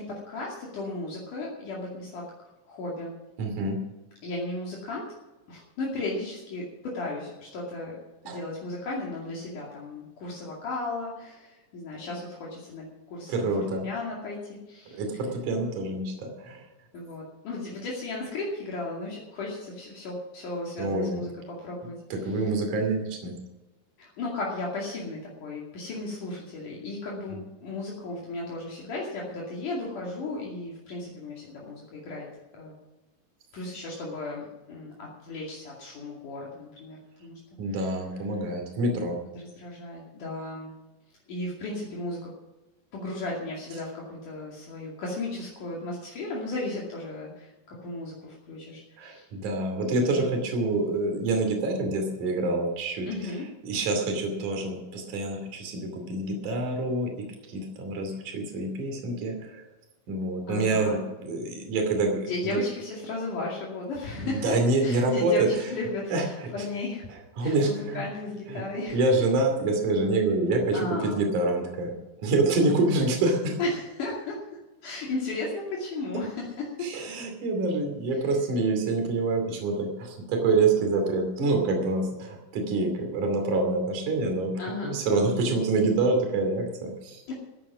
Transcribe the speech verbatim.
Подкасты, то музыка я бы отнесла как хобби. Мгм. Я не музыкант, но периодически пытаюсь что-то делать музыкальное, но для себя, там, курсы вокала, не знаю, сейчас вот хочется на курсы Круто. фортепиано пойти. Это фортепиано тоже мечта. Вот. Ну, типа, в детстве я на скрипке играла, но ещё хочется всё всё всё связанное с О, музыкой попробовать. так вы музыкальная личность. Ну как, я пассивный такой, пассивный слушатель. И как бы м музыка вот у меня тоже всегда, если я куда-то еду, хожу, и в принципе у меня всегда музыка играет. Э, плюс ещё, чтобы, м, отвлечься от шума города, например, потому что Да, помогает. В метро. это раздражает. Да. И в принципе музыка погружает меня всегда в какую-то свою космическую атмосферу. Ну, зависит тоже, какую музыку включишь. Да, вот я тоже хочу, э, я на гитаре в детстве играл чуть-чуть, Мгм. и щас хочу тоже, вот постоянно хочу себе купить гитару и какие-то там разучивать свои песенки. Вот. У меня, Ага. э, я когда г Де девочки г все сразу ваши будут. Да не, не Все работает. девочки любят парней Помнишь, музыкальных с гитарой. я женат, я своей жене говорю: "Я хочу купить А. гитару". Она такая: "Нет, ты не купишь гитару". Интересно, почему? Я даже, я просто смеюсь, я не понимаю, почему так такой резкий запрет. Ну, как бы у нас такие как бы равноправные отношения, но Ага. всё равно почему-то на гитару такая реакция.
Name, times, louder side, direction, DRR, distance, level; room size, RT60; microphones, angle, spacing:
voice 1, 0.0-2.3 2.7-3.1 4.2-5.1 5.5-8.0 8.2-12.9 13.1-15.0 16.9-21.9 22.2-22.4 24.0-32.3 32.5-32.7 33.5-37.4 37.7-37.9 39.3-40.7 41.3-42.3 42.9-49.3 49.9-50.3 53.0-53.5 60.5-61.0 62.2-67.1 67.4-69.0 70.7-71.3 73.6-76.7 84.6-85.3 87.3-87.4, left 2 dB, 65° left, -4 dB, 3.9 m, -35 dB
voice 2, 3.4-3.8 8.3-8.4 13.3-13.9 14.9-16.6 20.8-21.2 22.1-23.3 37.6-39.2 49.0-53.3 53.6-57.1 57.5-59.6 60.1-62.6 64.1-65.3 66.1-66.7 67.4-68.0 68.5-68.6 68.9-71.9 72.2-73.6 76.8-84.5 84.8-87.3, right 2 dB, 60° right, 3 dB, 4.1 m, -26 dB
15.5 x 10.0 x 6.1 m, 1.1 s
omnidirectional pair, 4.0 m